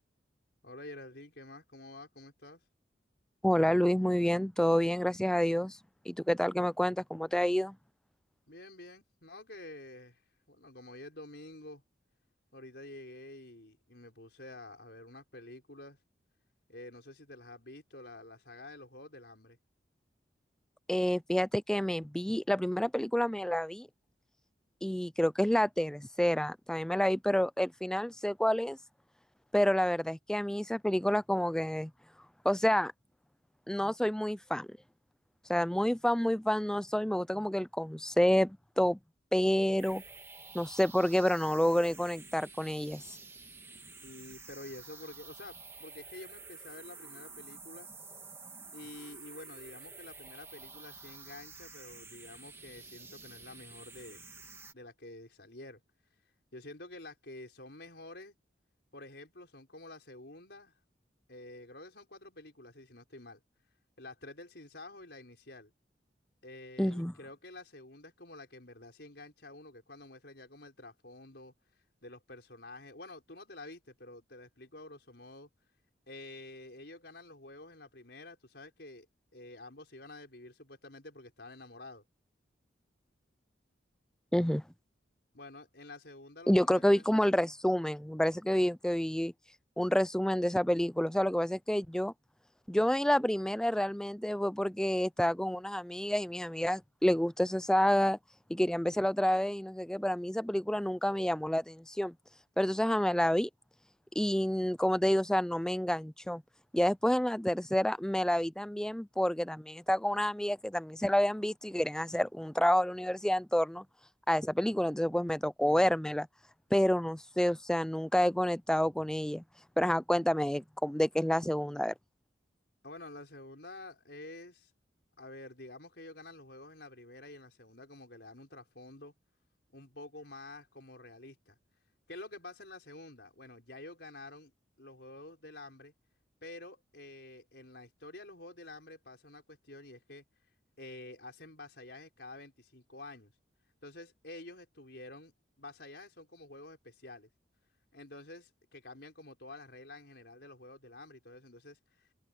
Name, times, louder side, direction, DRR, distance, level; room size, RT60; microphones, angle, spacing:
voice 1, 0.6-2.6 8.5-10.2 10.5-11.8 12.5-16.0 16.7-19.6 44.0-47.9 48.7-54.2 54.7-55.8 56.5-58.4 58.9-60.7 61.3-63.4 64.0-65.7 66.4-71.5 72.0-75.5 76.1-79.1 79.3-82.0 85.3-87.1 115.6-116.0 122.8-124.7 125.2-129.1 129.7-131.6 132.1-134.5 134.8-135.9 136.4-140.2 140.8-143.3 143.8-147.3 147.9-151.8, left 2 dB, 65° left, 5.5 m, -49 dB
voice 2, 3.4-5.8 6.1-7.8 20.9-23.9 24.8-28.8 29.5-31.9 32.4-32.9 33.7-34.8 35.5-39.0 39.3-40.0 40.5-43.2 66.8-67.1 84.3-84.6 86.5-89.3 89.8-92.1 92.7-98.2 98.5-102.1 102.6-103.5 104.2-106.4 106.7-113.8 114.3-116.3 116.7-119.4 119.8-121.9, equal, 5° left, 0.4 m, -29 dB
sound 1, 39.8-54.7, right 4 dB, 15° right, 1.7 m, -50 dB
open air
head